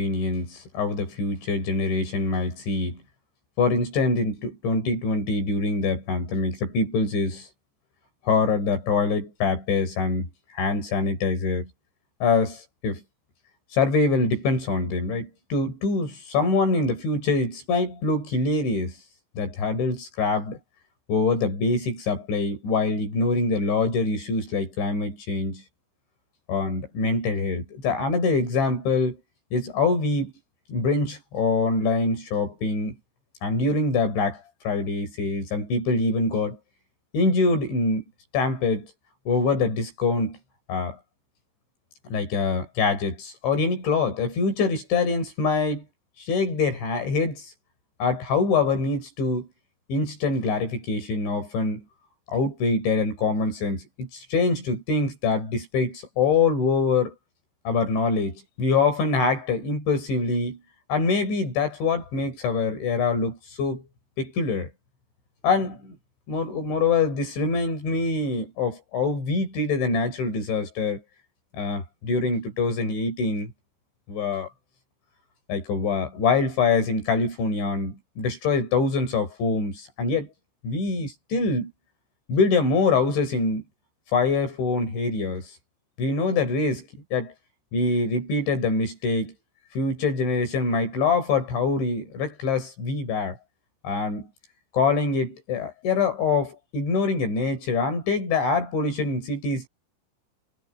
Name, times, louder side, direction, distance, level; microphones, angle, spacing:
voice 1, 0.0-3.0 3.6-7.5 8.2-11.7 12.2-13.0 13.7-18.9 19.4-20.6 21.1-25.6 26.5-29.2 29.5-30.3 30.7-33.0 33.4-36.6 37.1-38.0 38.3-38.9 39.3-40.4 40.7-41.0 42.0-45.8 46.2-47.5 48.0-49.5 49.9-51.8 52.3-57.1 57.6-60.6 60.9-63.8 64.2-64.7 65.4-66.0 66.3-71.0 71.6-73.5 74.1-74.5 75.5-80.3 80.6-81.7 82.3-83.6 84.1-85.5 86.0-87.3 87.7-89.3 89.7-93.4 93.8-94.3 94.7-99.7, left 3 dB, 70° left, 8.4 m, -24 dB
omnidirectional pair, 5.4 m